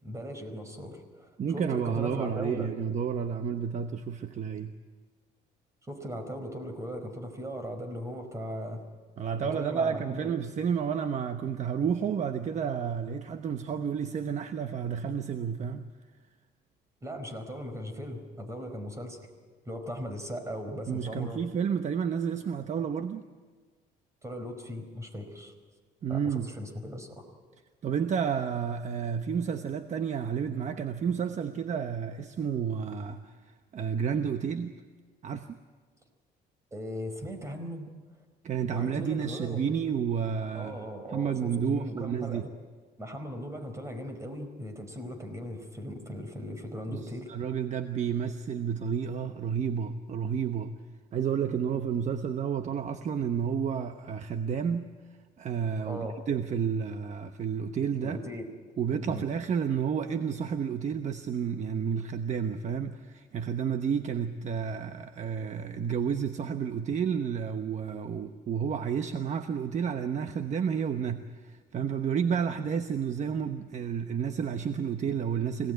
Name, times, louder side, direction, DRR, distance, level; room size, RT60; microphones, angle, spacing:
voice 1, 0.0-2.7 5.9-8.8 9.4-10.3 17.0-19.2 19.6-21.4 24.2-25.5 26.1-27.2 36.7-37.9 38.7-39.6 40.5-42.5 43.0-47.3 55.8-56.2 58.0-58.5 58.8-59.3, equal, 15° right, 6 dB, 4.7 m, -38 dB
voice 2, 1.4-4.7 9.2-15.9 20.9-23.2 26.0-26.5 27.8-34.8 35.2-35.6 38.4-42.5 46.9-50.7 51.1-54.9 55.4-58.2 58.8-75.7, right 7 dB, 45° right, 8 dB, 1.1 m, -31 dB
25.5 x 18.0 x 9.3 m, 1.5 s
cardioid pair, 110°, 17 cm